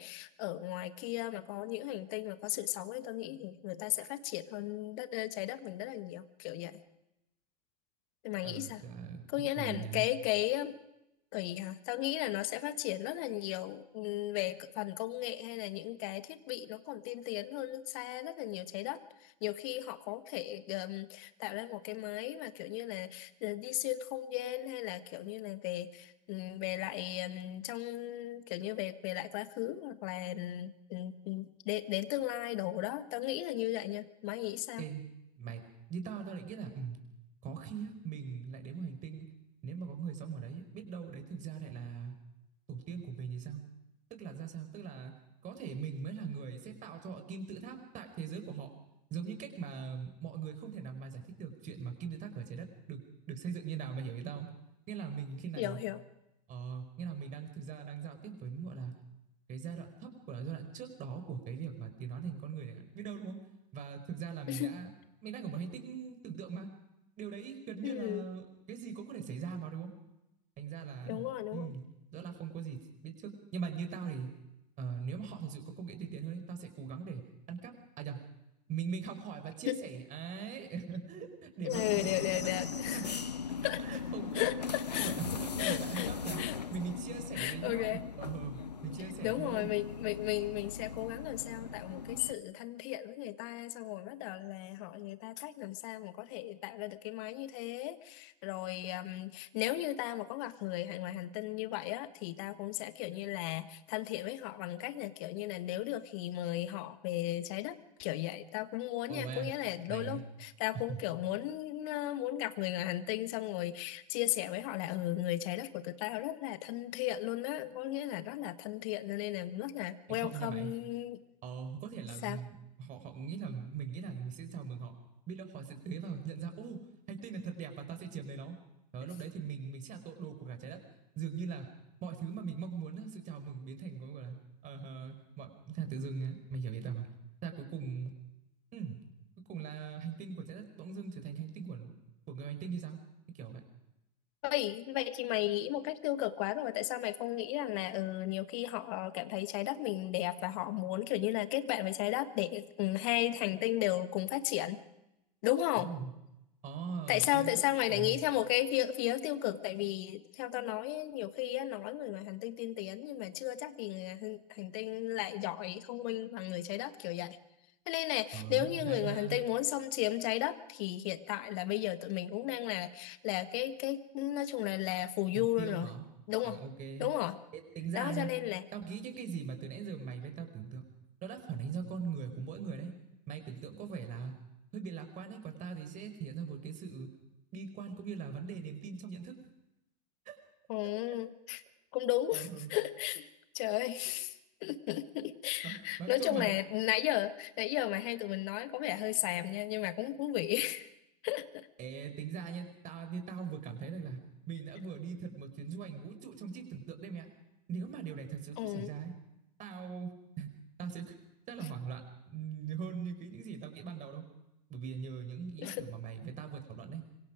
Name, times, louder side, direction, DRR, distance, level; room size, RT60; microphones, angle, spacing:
voice 1, 0.0-6.8 8.2-8.8 9.3-10.7 11.3-34.8 55.6-56.0 64.5-64.7 67.8-68.2 71.1-71.7 79.7-79.8 81.6-83.0 83.6-83.8 84.3-85.1 85.6-86.1 86.4-86.6 87.3-88.0 89.2-121.2 122.2-122.4 144.4-154.8 155.4-155.9 157.1-167.4 167.9-175.9 176.3-176.6 177.0-177.4 177.9-178.6 190.7-191.6 191.9-193.3 193.5-194.3 194.6-200.9 201.2-201.7 208.6-208.9 215.6-215.9, left 16 dB, 55° left, 12 dB, 1.6 m, -35 dB
voice 2, 8.4-10.1 34.8-35.1 35.4-35.6 35.9-37.0 37.4-39.2 39.6-42.1 42.7-43.6 44.1-45.1 45.4-48.7 49.1-54.5 54.9-55.8 56.5-58.9 59.5-63.4 63.7-64.9 65.2-66.7 67.2-69.9 70.6-71.9 72.1-74.3 74.8-78.2 78.7-83.1 83.8-84.4 84.9-89.7 109.1-109.5 109.9-110.2 110.7-111.0 120.1-120.7 121.4-124.9 125.3-128.6 128.9-130.8 131.2-131.7 132.0-134.4 134.6-137.1 137.4-138.1 138.7-139.0 139.5-141.9 142.3-143.0 143.3-143.6 155.8-156.1 156.6-158.2 168.3-169.4 175.3-176.0 176.4-177.1 177.5-178.3 178.7-180.8 181.2-182.9 183.3-184.3 184.7-187.1 187.5-189.4 190.2-190.4 192.3-192.7 195.6-196.5 201.8-204.2 204.5-207.3 207.7-209.1 209.6-210.5 210.8-211.1 211.5-214.2 214.7-217.0, right 6 dB, 40° right, 6 dB, 5.0 m, -41 dB
sound 1, 81.7-92.3, left 6 dB, 85° left, 0.8 m, -39 dB
26.0 x 24.0 x 5.1 m, 0.88 s
figure-of-eight pair, 80°, 21 cm